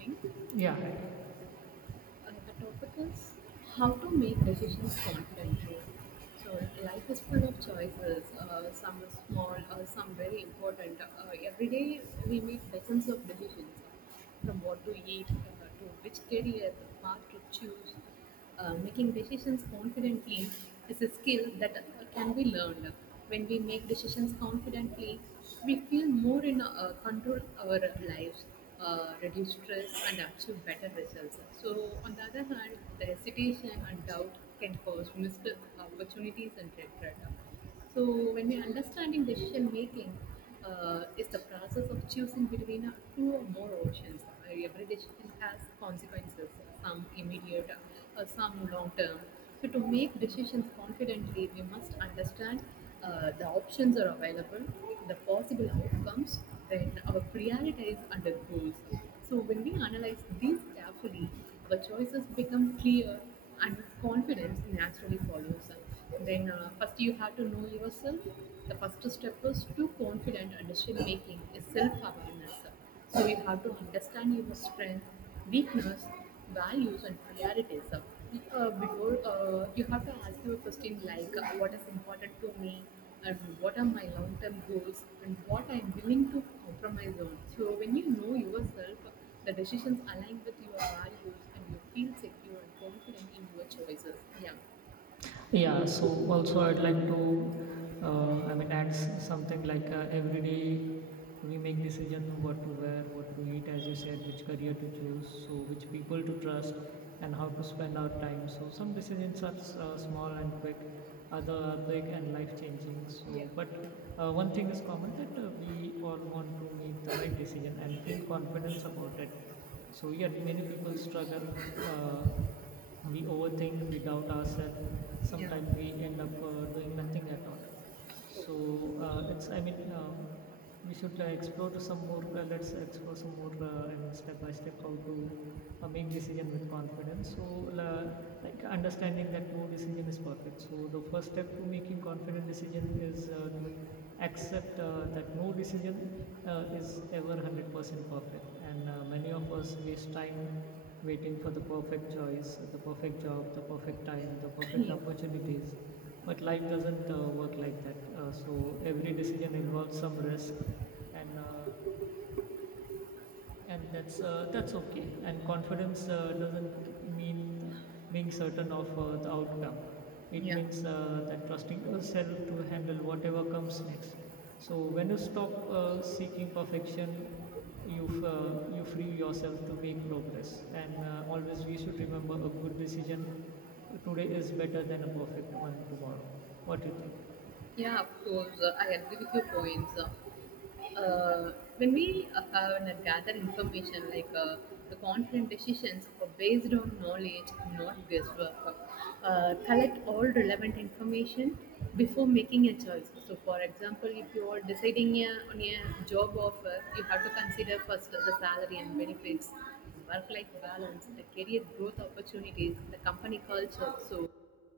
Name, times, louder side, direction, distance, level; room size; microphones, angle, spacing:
voice 1, 0.2-1.0 30.8-31.0 68.2-68.3 78.3-78.4 80.3-81.8 93.0-93.2 95.2-100.8 101.4-106.7 107.2-110.7 111.3-113.7 114.2-119.3 119.9-122.3 123.0-124.8 125.2-127.6 128.3-130.3 130.8-135.3 135.8-138.2 138.4-143.7 144.2-146.1 146.4-150.5 151.0-155.7 156.3-160.5 161.1-162.5 162.8-163.3 163.6-167.8 168.1-169.8 170.3-174.1 174.6-177.3 177.8-183.3 183.9-186.2 186.7-187.1 187.9-188.0 193.3-193.4 194.1-194.3, right 5 dB, 65° right, 3.2 m, -37 dB
voice 2, 3.8-5.8 6.5-7.0 7.3-8.2 8.5-8.7 9.4-9.8 10.2-10.9 11.4-12.0 12.2-12.6 12.9-13.2 14.4-14.8 15.1-15.2 16.3-16.7 17.0-17.1 18.6-19.6 20.0-20.5 21.0-21.5 22.2-22.7 23.3-25.1 25.6-28.3 28.8-30.3 31.6-31.9 32.2-32.7 33.1-33.7 34.1-34.3 34.9-35.3 36.2-36.5 38.0-39.9 40.7-41.1 41.8-42.9 43.2-43.9 44.5-44.7 45.4-45.5 45.8-46.0 46.8-47.0 47.2-47.6 48.4-49.2 49.7-50.1 50.4-50.6 51.0-51.7 52.2-52.6 53.0-54.9 55.3-56.0 56.7-58.7 59.3-60.1 60.4-60.6 61.2-61.3 61.7-63.2 63.6-63.8 64.0-65.6 66.2-66.7 67.0-68.2 68.8-70.5 70.7-71.2 71.7-72.1 73.1-73.7 74.1-74.4 74.8-75.0 75.5-76.0 76.6-77.1 77.4-77.8 78.5-80.0 80.4-80.6 80.8-81.7 82.4-82.7 83.2-83.4 83.6-84.8 85.3-86.4 86.8-87.3 87.6-88.7 89.6-90.4 90.7-91.1 92.0-92.1 94.4-94.5 117.1-117.2 121.8-121.9 125.4-125.5 154.8-155.0 170.4-170.6 185.6-185.7 187.8-190.1 191.0-191.5 191.8-194.6 195.0-196.0 196.4-198.5 199.0-201.5 201.9-203.0 203.5-209.7 210.1-210.9 211.5-212.1 212.3-212.7 213.2-214.3, right 8 dB, 30° right, 0.6 m, -34 dB
27.0 x 24.5 x 8.9 m
cardioid pair, 90°, 30 cm